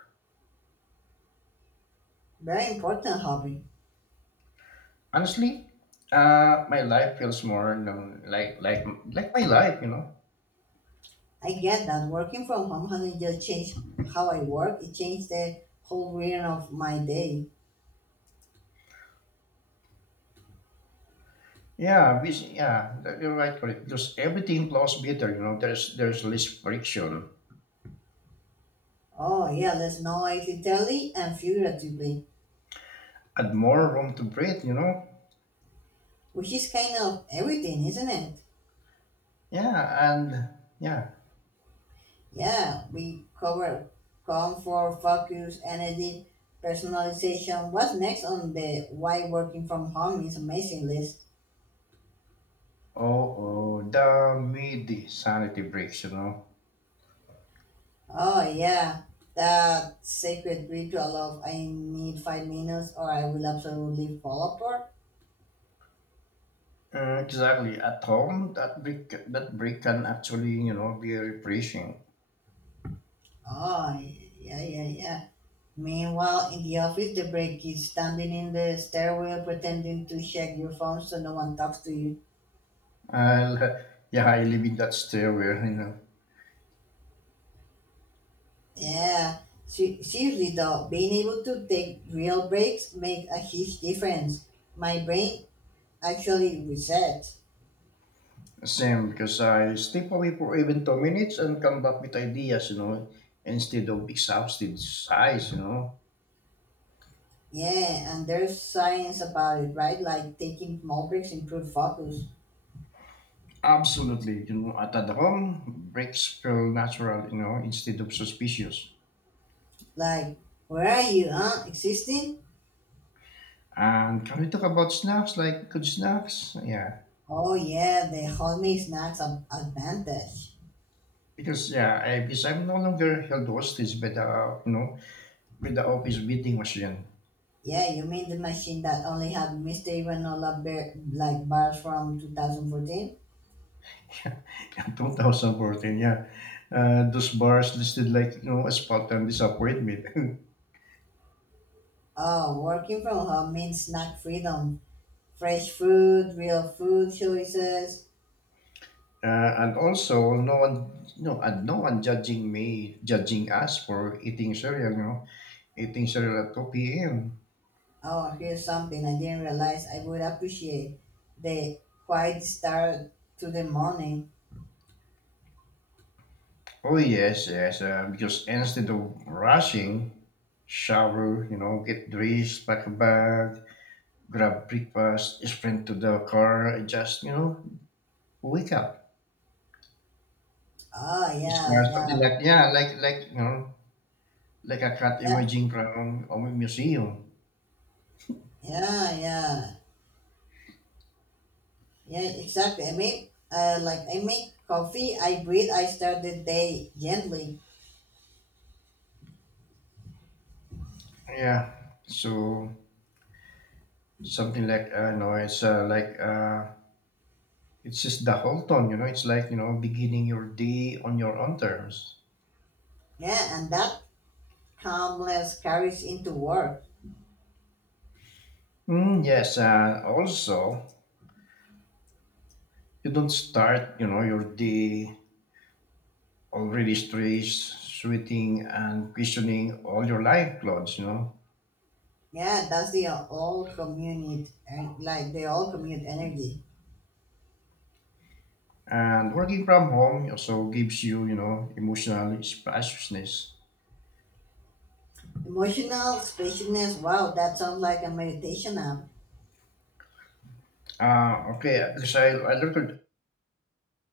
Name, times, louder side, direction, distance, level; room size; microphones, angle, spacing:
voice 1, 2.4-3.6 11.4-13.7 14.0-15.5 15.9-17.4 29.1-32.2 36.3-38.3 42.3-43.8 44.3-46.2 46.6-51.1 58.1-59.0 59.4-64.8 73.4-75.2 75.8-82.1 88.8-89.4 89.7-94.4 94.8-95.4 96.0-97.3 107.5-112.2 113.9-114.0 120.0-120.3 120.7-122.3 127.3-130.5 137.6-143.1 152.2-154.7 155.4-158.0 168.0-170.9 171.4-171.7 172.1-173.0 173.4-174.2 174.5-174.6 190.9-192.2 195.2-195.4 198.6-199.7 202.1-203.2 203.5-207.5 207.8-207.9 210.7-211.0 214.2-214.3 223.2-223.9 224.8-226.7 227.0-227.2 231.7-231.8 242.3-246.6 255.2-259.0, equal, 15° right, 2.7 m, -29 dB
voice 2, 5.1-5.6 6.1-10.1 18.9-19.1 21.8-27.3 32.7-33.1 33.4-35.1 39.5-40.5 40.8-41.1 52.9-56.4 66.9-71.9 83.1-86.0 98.6-103.1 103.4-105.8 112.9-113.1 113.6-118.8 123.3-123.5 123.8-127.0 131.4-135.3 135.6-137.0 143.8-150.3 159.2-167.3 176.8-180.1 180.7-183.9 184.3-187.6 188.4-189.0 191.5-193.7 194.6-197.2 211.3-212.8 214.2-216.8 217.8-222.1 228.9-230.9 233.0-235.1 236.5-241.3 248.9-253.5 260.4-260.5 261.0-263.0, left 3 dB, 55° left, 1.5 m, -26 dB
21.5 x 8.6 x 2.4 m
head